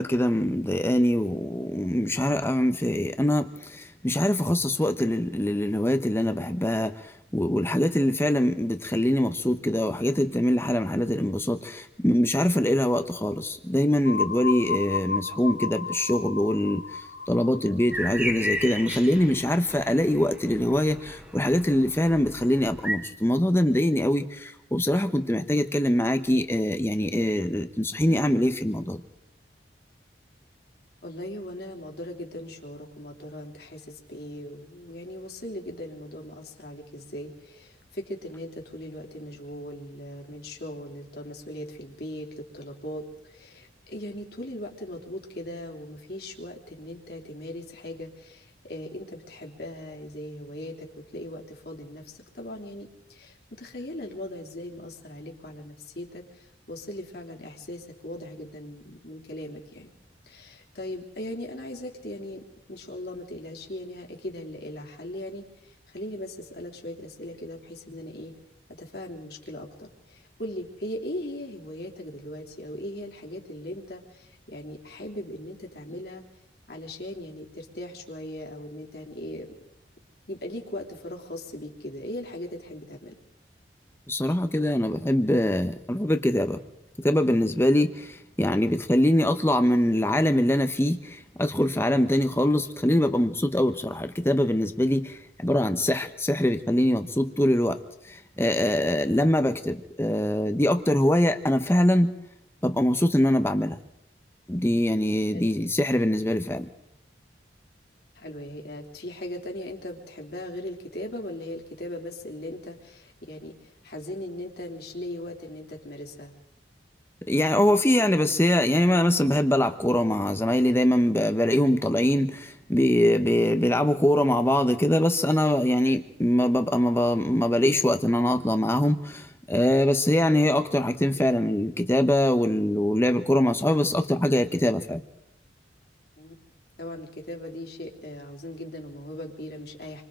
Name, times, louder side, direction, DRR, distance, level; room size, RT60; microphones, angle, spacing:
voice 1, 0.0-6.9 7.3-16.8 17.3-29.0 84.1-86.6 87.0-97.8 98.4-102.1 102.6-103.8 104.5-106.7 117.3-135.0, left 1 dB, 15° left, 7 dB, 1.1 m, -23 dB
sound 1, 14.0-19.7, left 5 dB, 80° left, 3.5 m, -33 dB
sound 2, 17.9-23.0, equal, 10° right, 1.8 m, -34 dB
voice 2, 31.0-50.9 51.1-59.9 60.3-62.4 62.7-68.3 68.8-76.2 76.7-79.5 80.3-83.1 105.3-105.5 108.1-116.3 136.2-136.4 136.8-140.0, left 1 dB, 55° left, 0 dB, 3.2 m, -39 dB
28.5 x 24.5 x 3.9 m, 0.83 s
head